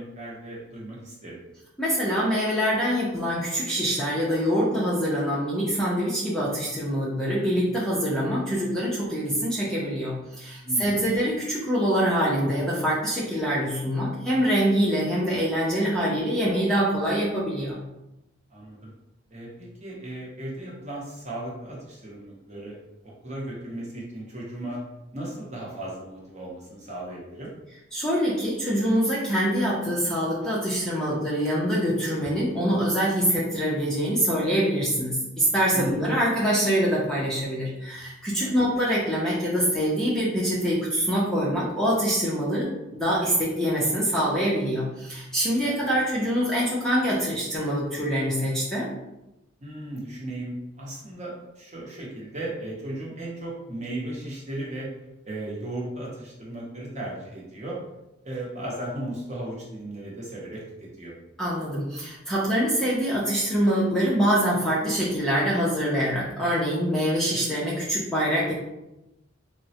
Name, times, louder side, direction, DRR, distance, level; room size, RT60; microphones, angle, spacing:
voice 1, 0.0-1.4 10.6-11.0 18.5-18.9 19.3-22.8 23.0-24.8 25.1-27.5 35.7-36.0 38.4-38.5 45.6-45.7 49.6-54.9 55.2-57.8 58.2-60.6 60.9-61.1, right 1 dB, 35° right, -4 dB, 0.8 m, -36 dB
voice 2, 1.8-17.8 27.9-48.9 61.4-68.6, equal, 5° left, -8 dB, 0.5 m, -25 dB
3.5 x 2.1 x 2.8 m, 0.93 s
head